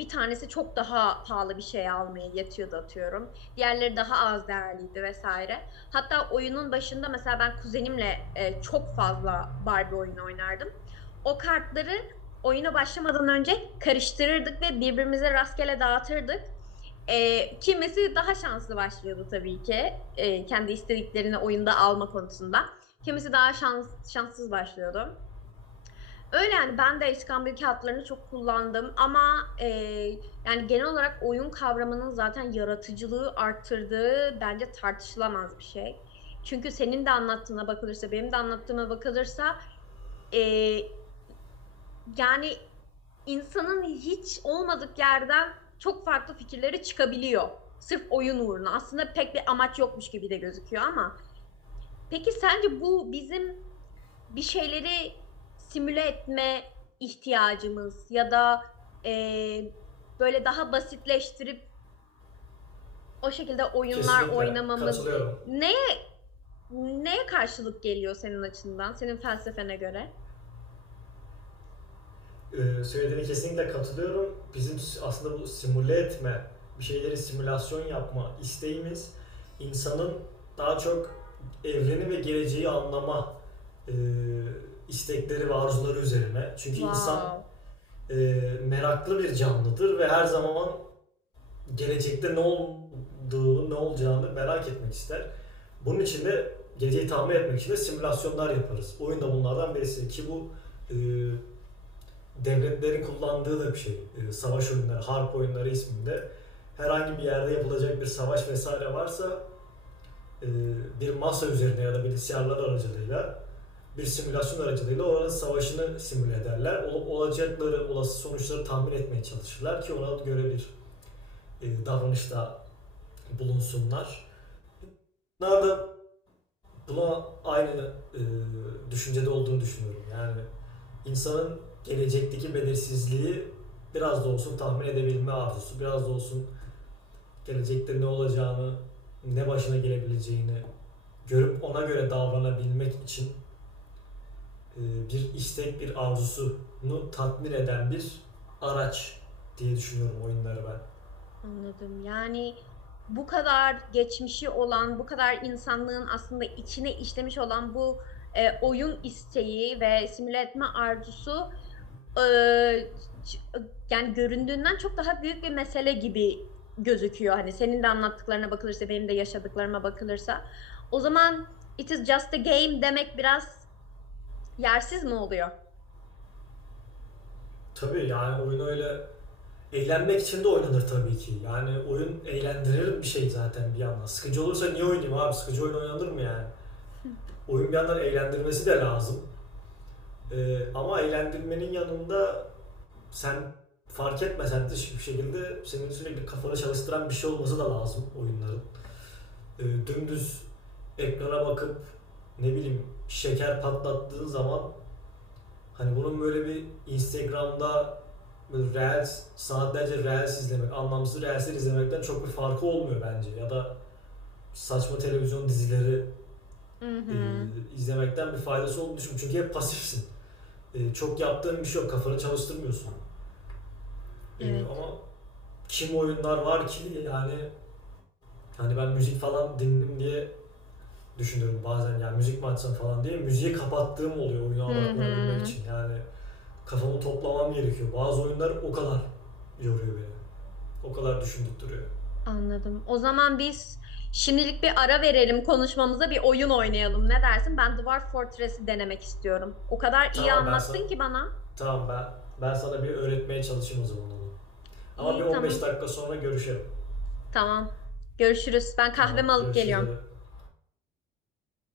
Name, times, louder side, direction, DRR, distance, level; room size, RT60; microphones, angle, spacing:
voice 1, 0.0-3.3 3.6-10.7 11.2-12.0 12.4-16.4 17.1-19.9 20.2-22.7 23.0-25.1 26.0-30.2 30.4-35.9 36.2-39.6 40.3-40.8 42.1-42.6 43.3-45.5 45.8-46.2 46.5-47.5 47.9-51.1 52.1-53.5 54.3-55.1 55.7-56.6 57.0-58.6 59.0-59.7 60.2-61.6 63.2-65.0 65.5-66.0 66.7-70.1 86.8-87.4 151.4-152.5 153.1-158.0 158.3-161.5 162.2-162.9 163.3-166.4 166.8-171.4 171.9-173.4 174.6-175.5 187.0-187.2 216.8-217.5 224.4-224.7 234.7-235.6 242.3-251.3 255.0-255.6 257.3-257.7 258.2-259.9, left 13 dB, 85° left, 14 dB, 0.4 m, -27 dB
voice 2, 7.7-8.2 8.9-9.8 63.9-64.5 64.8-65.3 72.5-76.4 76.8-79.1 79.6-80.2 80.6-81.2 81.6-83.2 83.9-84.6 84.9-87.2 88.1-90.8 91.7-95.2 95.8-96.4 96.8-100.4 100.9-101.4 102.4-106.2 106.8-109.4 110.4-113.3 113.9-120.6 121.6-122.5 123.4-124.2 125.4-125.8 126.9-127.9 128.1-130.4 131.0-131.5 131.8-133.4 133.9-136.4 137.5-138.7 139.2-140.6 141.3-143.3 144.8-146.5 146.8-148.2 148.6-149.1 149.6-150.8 177.8-179.0 179.7-186.4 187.5-189.2 190.3-192.4 193.1-193.4 193.9-198.6 199.6-200.3 201.0-201.7 202.4-202.8 203.1-204.7 205.8-206.6 206.9-207.9 208.5-213.7 214.6-216.0 217.1-220.0 220.7-222.9 224.4-224.9 225.7-227.5 228.6-230.2 231.2-236.0 236.7-239.1 239.6-240.1 240.8-241.8 250.1-250.8 251.6-252.1 252.4-254.2 255.0-256.6 259.0-260.0, left 1 dB, 25° left, -1 dB, 2.0 m, -28 dB
7.5 x 3.4 x 4.7 m, 0.63 s
cardioid pair, 110°, 17 cm